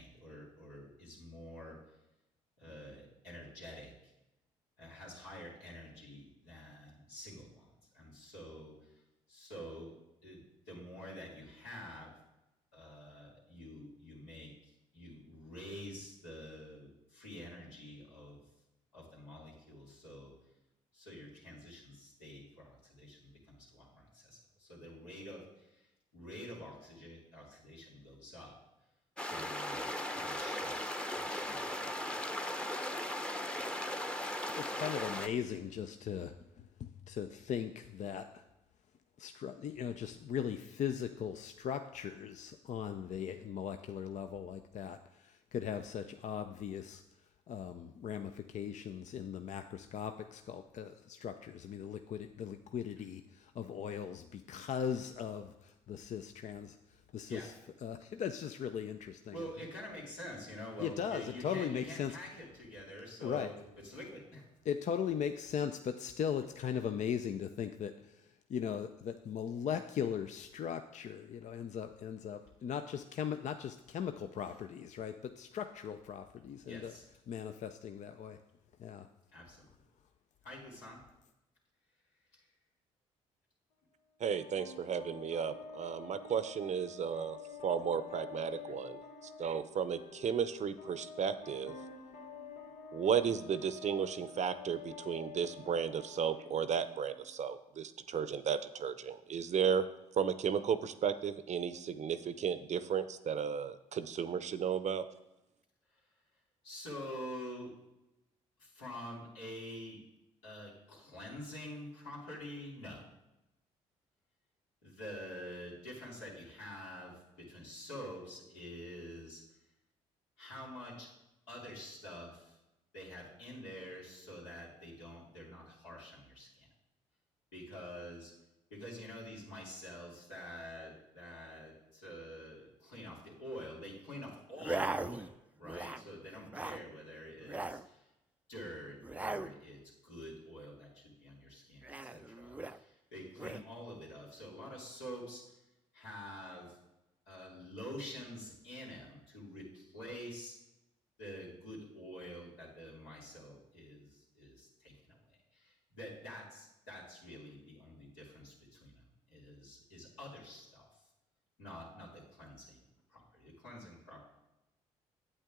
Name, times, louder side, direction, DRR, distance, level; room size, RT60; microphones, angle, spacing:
voice 1, 0.0-1.8 2.6-4.1 4.8-7.7 7.9-8.9 9.3-9.9 10.2-12.1 12.7-18.4 18.9-20.3 20.9-25.9 26.1-28.5 29.3-29.9 30.1-32.3 57.3-57.5 59.3-64.4 76.7-77.0 79.3-79.7 80.4-81.0 82.3-82.5 106.6-107.7 108.6-110.0 110.4-113.1 114.8-119.4 120.4-121.1 121.5-122.6 122.9-126.7 127.5-128.3 128.7-135.3 135.6-138.1 138.5-145.4 145.9-146.8 147.3-150.5 151.2-160.9 161.6-162.8 163.1-164.2, equal, 90° left, -6 dB, 3.0 m, -48 dB
sound 1, 29.2-35.3, left 1 dB, 5° left, 0.8 m, -38 dB
voice 2, 34.4-38.4 39.2-47.0 47.5-57.5 57.8-59.4 60.8-62.2 63.2-63.5 64.7-76.9 77.3-78.4 78.8-79.1, left 8 dB, 50° left, 8 dB, 0.5 m, -39 dB
voice 3, 84.2-87.4 87.6-91.7 92.9-99.9 100.1-105.1, right 7 dB, 50° right, 13 dB, 0.6 m, -34 dB
sound 2, 84.3-97.4, left 6 dB, 75° left, 0.9 m, -49 dB
sound 3, 134.6-135.3 135.6-136.1 136.3-136.8 137.4-137.9 139.0-139.5 141.8-142.8 143.3-143.6, right 2 dB, 10° right, 0.4 m, -39 dB
8.9 x 8.2 x 3.7 m, 0.93 s
hypercardioid pair, 55°, 15 cm